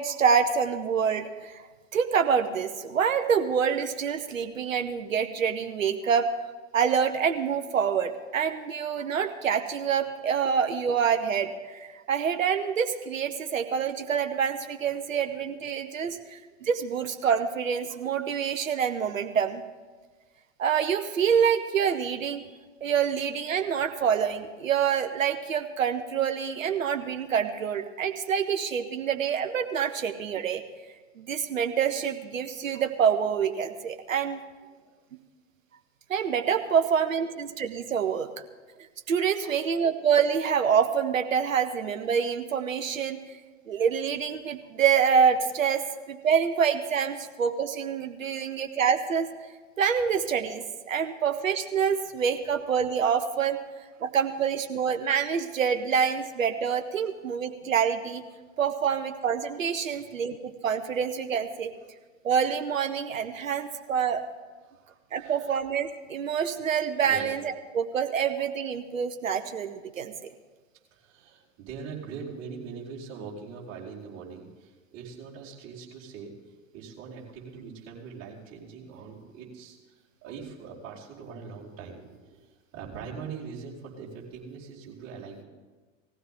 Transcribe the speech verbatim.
starts on the world. Think about this. While the world is still sleeping and you get ready, wake up, alert, and move forward, and you're not catching up, uh, you are ahead. Ahead, and this creates a psychological advance, we can say advantages. This boosts confidence, motivation, and momentum. Uh, you feel like you're leading you're leading and not following, you're like you're controlling and not being controlled. It's like you're shaping the day but not shaping your day. This mentorship gives you the power, we can say, and and better performance in studies or work. Students waking up early have often better has remembering information, le- leading with the uh, stress, preparing for exams, focusing during your classes, planning the studies. And professionals wake up early often, accomplish more, manage deadlines better, think with clarity, perform with concentration, link with confidence, we can say. Early morning enhance co- and performance, emotional balance, and focus, everything improves naturally, we can say. There are great many benefits of waking up early in the morning. It's not a stretch to say it's one activity which can be life changing on its if uh, pursued over a long time. A primary reason for the effectiveness is due to alignment.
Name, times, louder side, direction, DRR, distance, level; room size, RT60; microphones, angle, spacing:
voice 1, 0.0-1.6 1.9-6.3 6.7-19.6 20.6-22.4 22.8-30.6 31.2-34.4 36.1-38.3 39.1-43.2 43.7-49.3 49.8-53.6 54.0-58.2 58.6-61.7 62.2-64.2 65.1-70.1, right 7 dB, 90° right, 8 dB, 0.9 m, -26 dB
voice 2, 36.7-37.3 38.0-38.1 39.4-39.8 48.2-48.6 52.0-52.1 53.9-54.1 57.0-57.1 59.8-60.1 64.6-65.6 67.0-67.3 70.9-85.5, right 5 dB, 40° right, -5 dB, 4.8 m, -43 dB
19.0 x 15.0 x 3.8 m, 1.3 s
hypercardioid pair, 95°, 38 cm